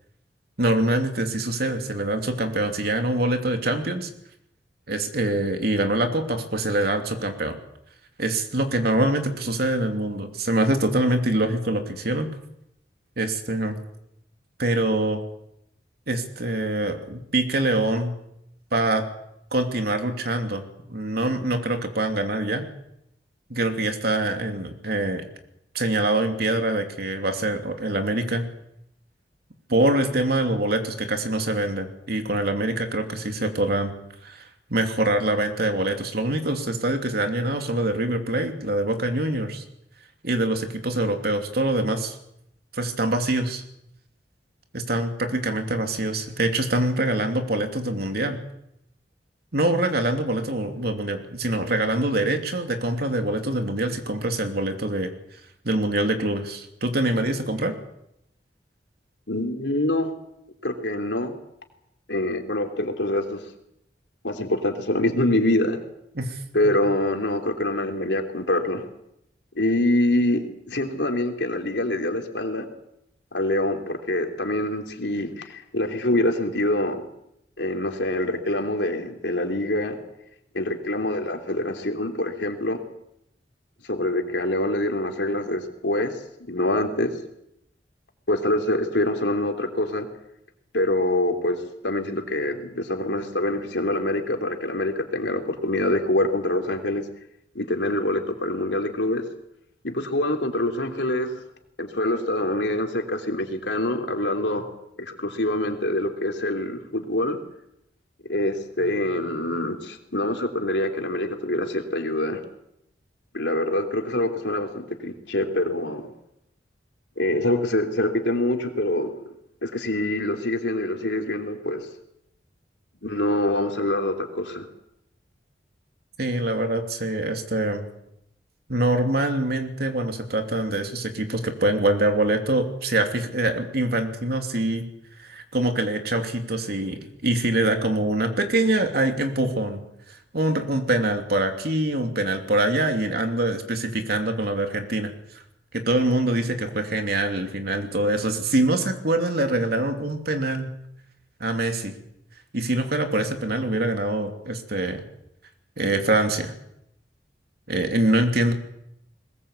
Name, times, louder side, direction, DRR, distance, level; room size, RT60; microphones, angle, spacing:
voice 1, 0.6-4.1 4.9-7.6 8.2-12.3 13.2-13.8 14.6-15.2 16.1-18.1 18.7-19.0 19.5-20.6 20.9-22.6 23.5-25.2 25.7-28.5 29.7-33.9 34.2-39.6 40.2-42.2 42.7-43.6 44.7-48.4 49.5-55.1 55.6-57.7 66.2-66.4 66.6-66.7 126.2-127.8 128.7-134.8 135.2-139.8 140.3-145.4 145.7-150.7 151.4-151.9 152.5-155.0 155.8-156.5 157.7-158.5, right 1 dB, 60° right, 6 dB, 2.9 m, -24 dB
voice 2, 59.3-60.1 60.6-61.3 62.1-63.4 64.2-65.8 66.5-68.8 69.5-72.7 73.3-77.0 77.6-80.0 80.5-82.8 83.9-86.1 86.4-87.1 88.3-90.0 90.7-91.6 91.8-97.0 97.5-99.2 99.8-101.3 101.8-104.6 105.0-107.4 108.3-112.4 113.3-116.0 117.2-119.1 119.6-121.8 123.0-124.7, left 1 dB, 80° left, 4 dB, 3.3 m, -25 dB
21.0 x 19.5 x 8.3 m, 0.79 s
head